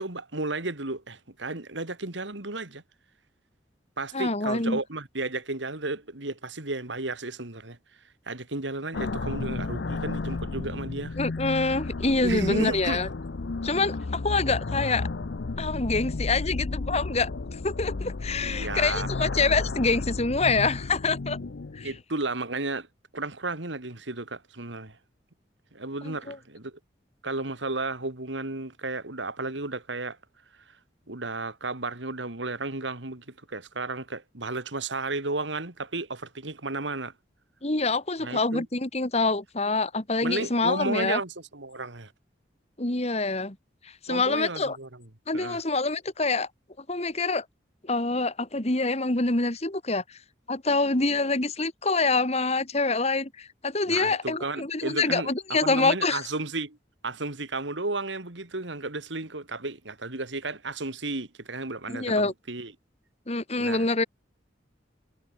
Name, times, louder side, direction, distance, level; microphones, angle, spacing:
voice 1, 0.0-2.8 4.0-7.8 8.3-11.1 12.2-13.1 18.4-19.3 21.8-22.9 23.1-25.0 25.7-26.8 27.2-30.2 31.1-37.1 38.2-38.6 40.2-42.1 44.1-44.9 45.3-45.6 53.9-56.8 57.0-62.7 63.6-63.9, right 2 dB, 80° right, 2.8 m, -33 dB
voice 2, 4.1-4.8 11.2-13.1 13.6-15.1 15.6-17.3 17.6-21.4 21.7-21.9 26.0-26.4 37.6-41.2 42.8-43.6 43.8-44.8 45.3-46.5 46.9-47.5 47.8-50.2 50.5-56.2 61.9-62.3 63.3-64.0, left 3 dB, 35° left, 2.2 m, -26 dB
sound 1, 8.9-22.0, left 3 dB, 70° left, 0.7 m, -33 dB
head